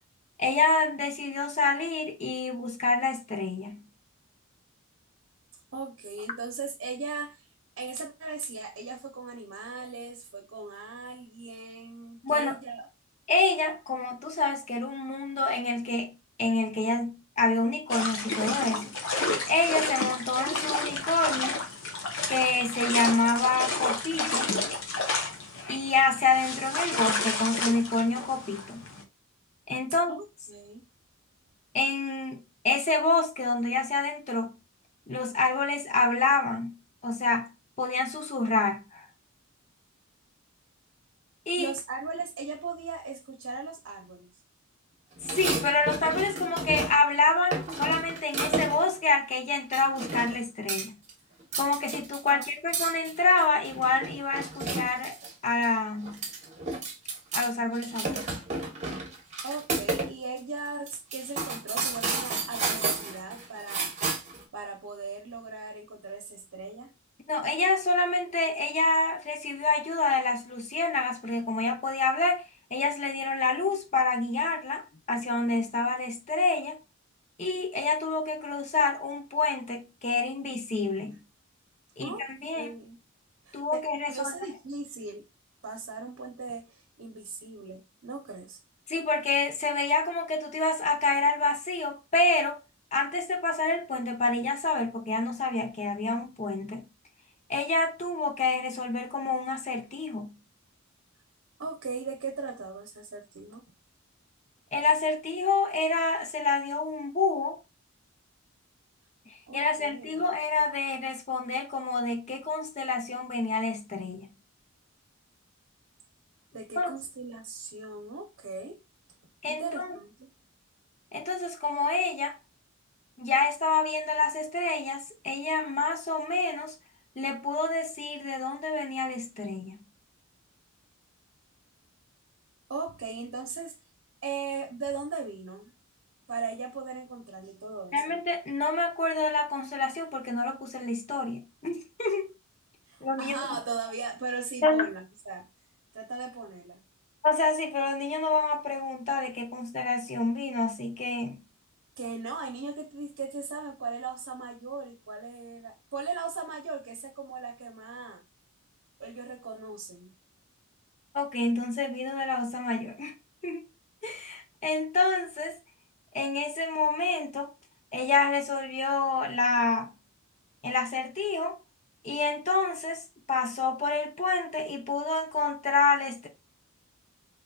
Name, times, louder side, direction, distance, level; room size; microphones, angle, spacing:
voice 1, 0.4-3.8 12.2-12.6 13.3-16.1 16.4-19.0 19.5-21.6 22.3-24.5 25.7-28.8 29.7-30.2 31.7-34.5 35.1-36.7 37.0-37.5 37.8-39.1 41.5-41.7 45.3-51.0 51.6-55.2 55.4-56.2 57.3-58.3 67.3-72.4 72.7-76.8 77.4-81.2 82.0-82.1 82.4-82.7 83.5-84.3 88.9-92.6 92.9-96.8 97.5-100.4 104.7-107.6 109.3-114.3 116.8-116.9 119.4-120.0 121.1-122.3 123.2-126.7 127.2-129.8 137.9-142.3 143.0-143.3 144.6-144.9 147.2-151.4 161.1-163.1 163.4-163.6 164.0-165.6 166.1-167.5 167.9-169.9 170.6-171.6 172.0-173.0 173.3-176.3, left 3 dB, 35° left, 0.6 m, -27 dB
voice 2, 5.7-7.5 7.8-12.8 30.1-30.8 41.6-44.3 52.3-52.4 59.4-63.9 64.5-66.9 82.0-82.3 82.5-83.0 83.5-83.8 84.1-85.3 85.6-88.6 101.6-103.6 109.5-110.2 116.5-118.8 119.5-120.3 132.7-133.7 134.2-135.7 136.3-138.0 142.9-145.5 145.9-146.8 152.0-158.2 159.0-160.1, right 4 dB, 65° right, 0.7 m, -37 dB
sound 1, 17.9-29.0, left 3 dB, 65° left, 0.8 m, -31 dB
sound 2, 45.2-47.1 47.5-48.9 49.7-50.4 50.7-51.1 51.4-55.3 55.6-55.7 56.0-57.5 57.7-60.1 60.4-60.5 60.9-64.4, right 3 dB, 35° right, 1.0 m, -32 dB
3.8 x 3.2 x 2.3 m
head